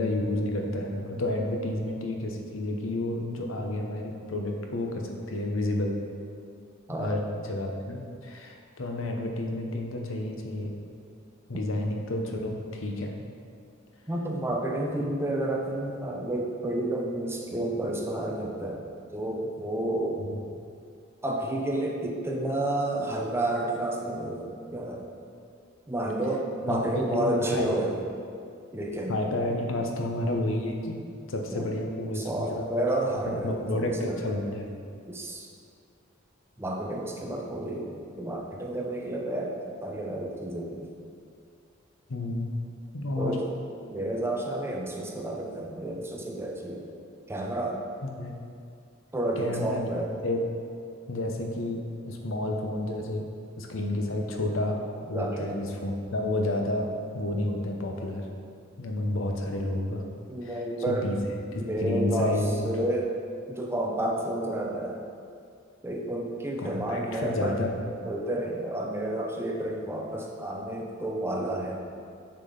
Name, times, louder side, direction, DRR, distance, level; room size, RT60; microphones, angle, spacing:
voice 1, 0.0-6.0 6.9-7.2 7.5-10.8 11.5-13.2 20.2-20.4 26.7-26.8 27.1-27.7 29.1-31.0 31.3-32.7 33.4-34.7 42.1-42.5 42.9-43.4 48.0-48.3 49.4-49.9 50.2-50.4 51.1-53.2 53.6-54.8 55.1-58.3 58.8-60.1 60.4-60.6 60.9-61.2 61.5-62.7 66.6-67.7, left 1 dB, 75° left, 2 dB, 0.8 m, -30 dB
voice 2, 14.1-18.8 19.1-20.2 21.2-25.0 25.9-28.0 28.7-29.2 31.5-31.7 32.1-34.2 35.0-35.5 36.6-40.9 43.2-43.5 43.9-46.9 47.3-47.8 49.1-50.1 55.1-55.5 60.3-61.1 61.6-62.4 62.6-63.1 63.5-65.0 65.8-67.6 68.0-71.8, right 1 dB, 10° right, 0 dB, 0.6 m, -30 dB
6.4 x 6.0 x 3.9 m, 2.3 s
head